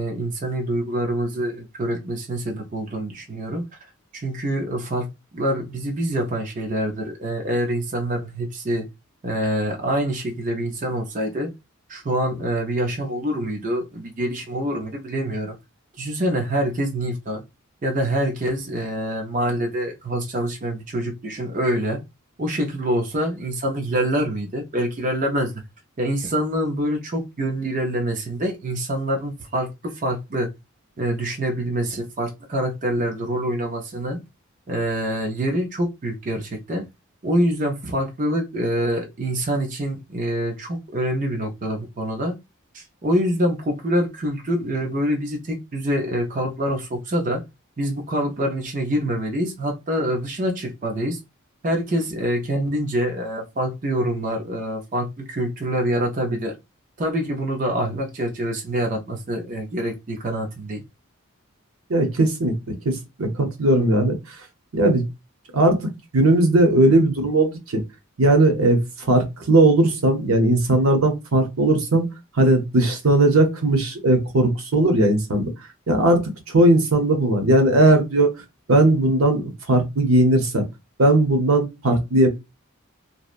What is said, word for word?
e, insani duygularımızı kör etmesine sebep olduğunu düşünüyorum. Çünkü e, farklar bizi biz yapan şeylerdir. E, eğer insanların hepsi e, aynı şekilde bir insan olsaydı şu an e, bir yaşam olur muydu, bir gelişim olur muydu bilemiyorum. Düşünsene herkes Newton ya da herkes e, mahallede kafası çalışmayan bir çocuk düşün öyle. O şekilde olsa insanlık ilerler miydi? Belki ilerlemezdi. Ya insanlığın böyle çok yönlü ilerlemesinde insanların farklı farklı e, düşünebilmesi, farklı karakterlerde rol oynamasının e, yeri çok büyük gerçekten. O yüzden farklılık e, insan için e, çok önemli bir noktada bu konuda. O yüzden popüler kültür e, böyle bizi tek düze e, kalıplara soksa da biz bu kalıpların içine girmemeliyiz. Hatta e, dışına çıkmalıyız. Herkes e, kendince e, farklı yorumlar, e, farklı kültürler yaratabilir. Tabii ki bunu da ahlak çerçevesinde yaratması e, gerektiği kanaatindeyim. Ya kesinlikle, kesinlikle katılıyorum yani. Yani artık günümüzde öyle bir durum oldu ki yani e, farklı olursam yani insanlardan farklı olursam hani dışlanacakmış e, korkusu olur ya insanda. Ya artık çoğu insanda bu var. Yani eğer diyor ben bundan farklı giyinirsem, ben bundan farklı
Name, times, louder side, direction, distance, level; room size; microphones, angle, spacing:
voice 1, 0.0-3.6 4.1-8.9 9.2-11.5 11.9-15.6 16.0-17.4 17.8-22.0 22.4-25.6 26.0-30.5 31.0-34.2 34.7-36.9 37.2-42.3 42.7-47.4 47.8-51.2 51.6-56.5 57.0-60.8, right 1 dB, 40° right, 0.5 m, -25 dB
voice 2, 61.9-64.2 64.7-65.0 65.5-67.8 68.2-72.1 72.4-75.5 75.9-78.3 78.7-80.6 81.0-82.3, right 1 dB, 90° right, 0.8 m, -18 dB
2.7 x 2.0 x 2.4 m
head